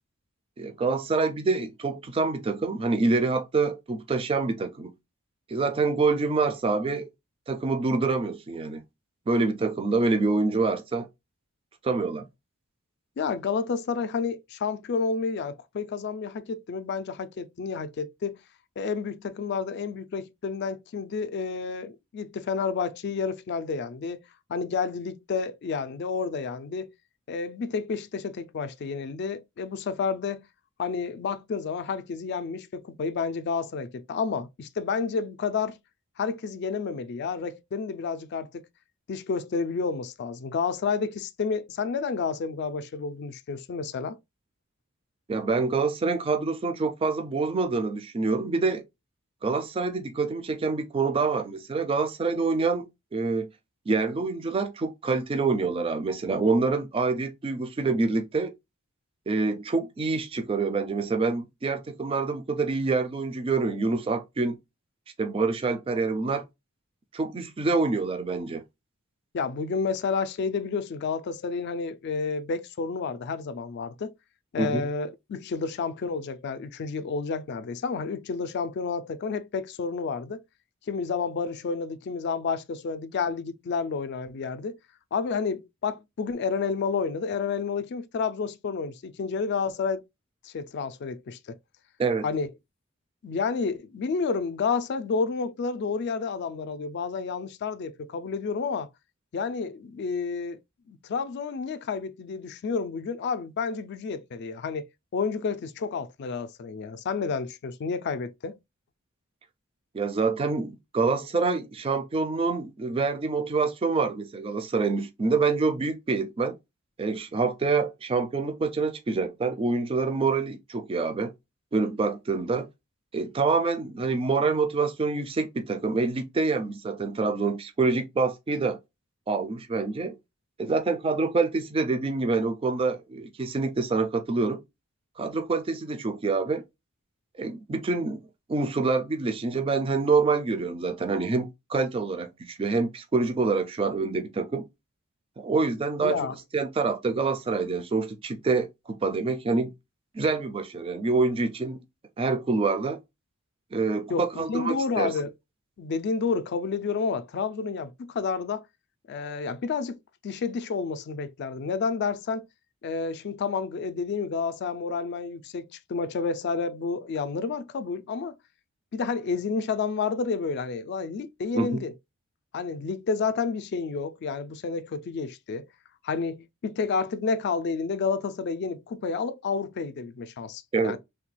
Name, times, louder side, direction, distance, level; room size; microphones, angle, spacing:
voice 1, 0.6-4.9 5.5-7.1 7.5-8.8 9.3-11.1 11.8-12.3 45.3-48.8 49.4-52.9 53.1-53.5 53.9-58.5 59.3-64.6 65.2-66.4 67.1-68.6 74.6-74.8 92.0-92.3 109.9-116.6 117.0-121.3 121.7-122.7 123.1-128.8 129.3-130.2 130.6-134.6 135.2-136.6 137.4-138.2 138.5-144.6 145.4-146.2 146.5-149.7 150.1-151.8 152.2-153.0 153.7-155.1 171.5-171.8 180.7-181.0, right 4 dB, 25° right, 0.3 m, -26 dB
voice 2, 13.2-18.4 18.8-24.2 24.5-26.9 27.3-30.4 30.8-35.8 36.2-38.6 39.1-44.2 69.3-74.1 74.5-80.4 80.9-84.8 85.1-90.0 90.4-91.6 92.2-92.5 93.2-98.9 99.3-100.6 100.9-104.9 105.1-108.6 146.0-146.4 154.1-155.3 155.8-158.6 159.1-160.0 160.2-162.4 162.8-168.3 168.9-171.9 172.5-175.7 176.0-181.0, left 5 dB, 55° left, 0.3 m, -30 dB
3.2 x 2.2 x 3.1 m
head